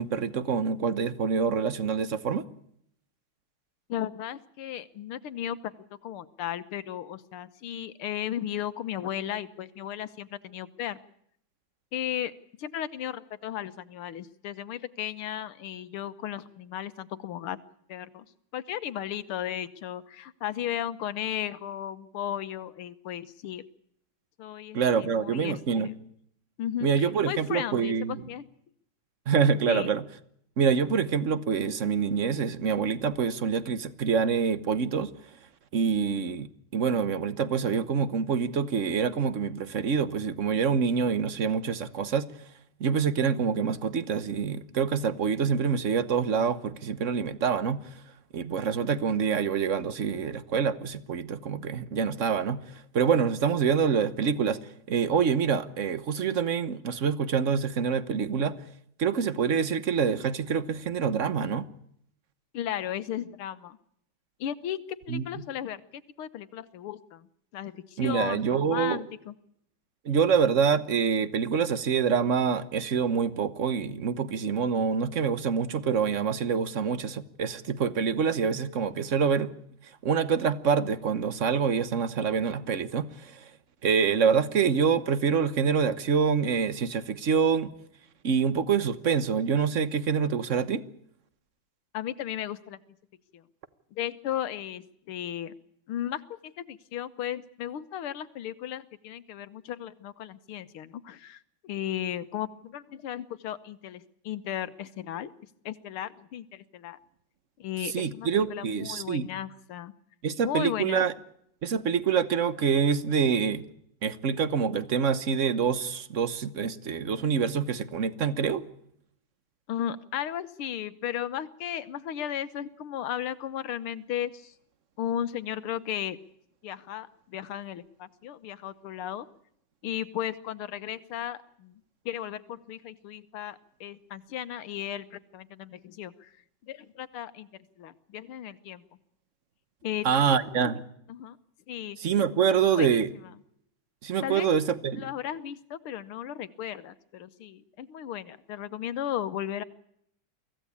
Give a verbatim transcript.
un perrito con el cual te hayas podido relacionar de esa forma? La verdad es que no he tenido perrito como tal, pero, o sea, sí he vivido con mi abuela y pues mi abuela siempre ha tenido perro. Eh, siempre le he tenido respeto a los animales. Desde muy pequeña, eh, yo con los animales, tanto como gatos, perros, cualquier animalito, de hecho, así vea un conejo, un pollo, eh, pues sí, soy Claro, este, claro, yo me muy, imagino. este, ujú, Mira, yo por muy ejemplo, friendly, ¿se pues, puede decir? claro, Sí. claro. Mira, yo por ejemplo, pues a mi niñez, es- mi abuelita pues solía cri- criar eh, pollitos y, y bueno, mi abuelita pues había como que un pollito que era como que mi preferido, pues y como yo era un niño y no sabía mucho de esas cosas, yo pensé que eran como que mascotitas y creo que hasta el pollito siempre me seguía a todos lados porque siempre lo alimentaba, ¿no? Y pues resulta que un día yo llegando así de la escuela, pues el pollito es como que ya no estaba, ¿no? Pero bueno, nos estamos viendo las películas. Eh, oye, mira, eh, justo yo también estuve escuchando ese género de película. Creo que se podría decir que la de Hachi creo que es género drama, ¿no? Claro, ese es drama. ¿Y a ti qué películas sueles ver? ¿Qué tipo de películas te gustan? ¿Las de Mira, ficción, yo, romántico? yo la verdad, eh, películas así de drama he sido muy poco y muy poquísimo. No, no es que me guste mucho, pero a mi mamá sí le gusta mucho ese, ese tipo de películas y a veces como que suelo ver una que otras partes cuando salgo y ya están en la sala viendo las pelis, ¿no? Eh, la verdad es que yo prefiero el género de acción, eh, ciencia ficción y un poco de suspenso. Yo no sé qué género te gustará a ti. A mí también me gusta la ciencia ficción. De hecho, este, más que ciencia ficción, pues me gusta ver las películas que tienen que ver mucho relacionado con la ciencia, ¿no? Eh, como por ejemplo, no sé si has escuchado Interes- Interestelar, es- Estelar, Interestelar. Eh, es Sí, una creo película que muy sí. buenaza, Esta muy buenaza. película, esa película creo que es de, explica como que el tema así de dos, dos, este, dos universos que se conectan, creo. Ah, algo así, pero más que, más allá de eso, es como, habla como realmente es un señor, creo que viaja, viaja en el espacio, viaja a otro lado, y pues cuando regresa, quiere volver por su hija, y su hija es anciana, y él prácticamente no envejeció. De eso trata Interestelar, viaja en el tiempo. Eh, Ah, también, ya. ajá, sí, Sí me muy acuerdo de, buenísima. sí me Tal vez acuerdo de esta lo peli. habrás visto, pero no lo recuerdas, pero sí, es muy buena. Te recomiendo volver a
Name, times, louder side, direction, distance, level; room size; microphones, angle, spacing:
voice 1, 0.0-2.4 24.7-25.9 26.8-28.2 29.3-30.0 30.6-35.1 35.7-42.3 42.8-47.8 48.3-54.6 54.9-58.5 59.0-61.6 65.1-65.2 68.0-69.0 70.0-79.5 80.0-83.5 83.8-87.7 88.2-90.8 107.8-109.3 110.2-111.1 111.6-113.6 114.0-118.6 140.0-140.8 142.0-143.1 144.0-145.1, right 6 dB, 45° right, 1.2 m, -26 dB
voice 2, 3.9-5.7 6.0-11.0 11.9-12.3 12.6-17.6 17.9-18.3 18.5-23.6 24.4-26.0 26.6-28.5 29.7-29.9 62.5-63.8 64.4-64.8 65.1-65.8 66.2-67.3 67.5-69.3 91.9-92.8 93.3-93.4 93.9-95.5 95.9-105.3 105.7-107.0 107.6-109.9 110.4-111.1 119.7-124.5 125.0-126.2 126.6-129.3 129.8-131.8 132.1-136.3 136.7-137.5 137.8-138.8 139.8-140.3 140.6-140.7 141.1-141.4 141.7-142.0 142.5-143.0 144.2-144.5 145.0-149.6, left 11 dB, 90° left, 2.0 m, -35 dB
24.5 x 16.0 x 8.5 m
omnidirectional pair, 2.3 m